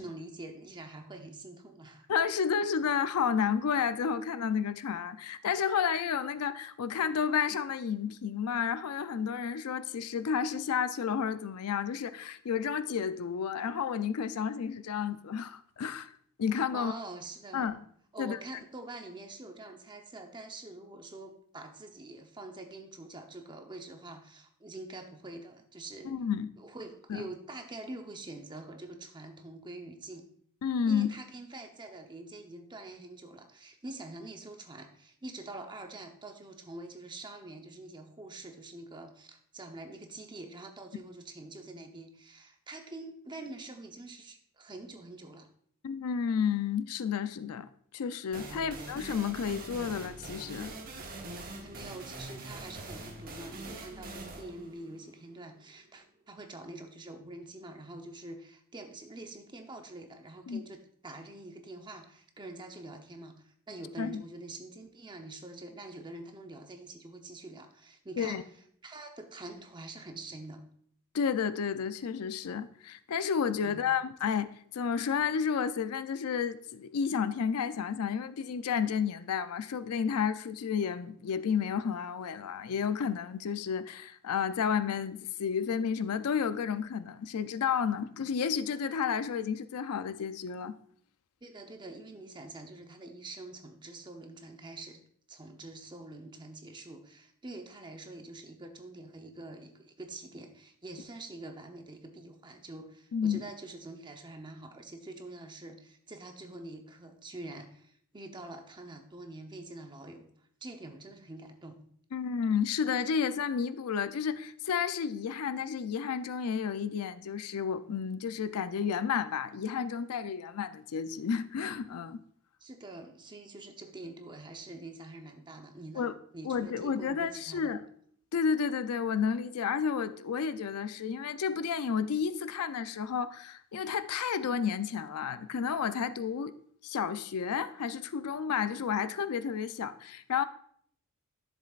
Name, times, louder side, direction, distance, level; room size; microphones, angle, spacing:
voice 1, 0.0-2.1 16.7-17.7 18.1-26.2 26.6-30.3 30.9-45.5 48.5-48.8 51.6-68.5 68.8-70.6 73.6-73.9 91.4-95.0 95.3-110.2 110.6-111.8 122.6-126.1 126.3-127.7, right 2 dB, 20° right, 0.8 m, -45 dB
voice 2, 2.1-16.1 16.4-16.9 17.5-17.8 18.2-18.4 26.0-26.5 27.1-27.2 30.6-31.1 45.8-47.7 47.9-50.7 60.5-60.6 64.0-64.2 68.2-68.4 71.1-90.8 103.1-103.4 112.1-122.2 126.0-126.1 126.4-127.8 128.3-136.5 136.8-140.5, left 7 dB, 80° left, 0.4 m, -31 dB
sound 1, 48.3-55.8, right 2 dB, 40° right, 1.2 m, -44 dB
10.5 x 7.2 x 2.4 m
head